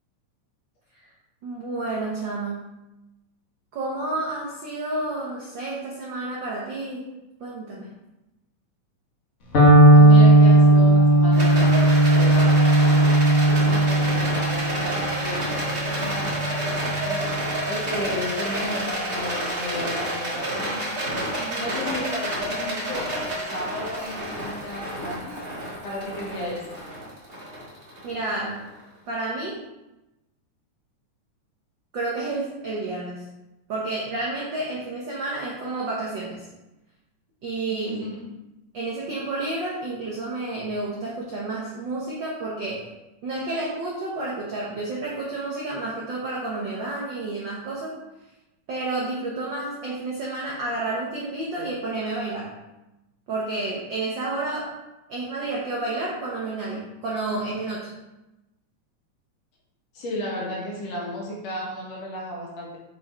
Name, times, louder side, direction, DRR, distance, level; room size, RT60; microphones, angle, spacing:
voice 1, 1.4-2.7 3.7-7.1 7.4-7.9 21.4-21.7 28.0-28.7 29.1-29.6 31.9-33.3 33.7-36.5 37.4-38.0 38.7-42.9 43.2-48.0 48.7-52.6 53.3-54.7 55.1-57.9, right 2 dB, 85° right, -4 dB, 1.0 m, -30 dB
Electric guitar, 9.5-17.4, right 1 dB, 80° left, 0.7 m, -16 dB
voice 2, 9.9-12.9 13.4-16.5 17.0-17.3 17.6-21.0 21.6-25.4 25.8-26.7 37.7-38.3 59.9-62.8, left 1 dB, 60° left, -3 dB, 2.4 m, -33 dB
Rattle, 11.3-28.7, right 1 dB, 35° right, 0.9 m, -29 dB
6.3 x 4.6 x 4.3 m, 0.97 s
omnidirectional pair, 3.6 m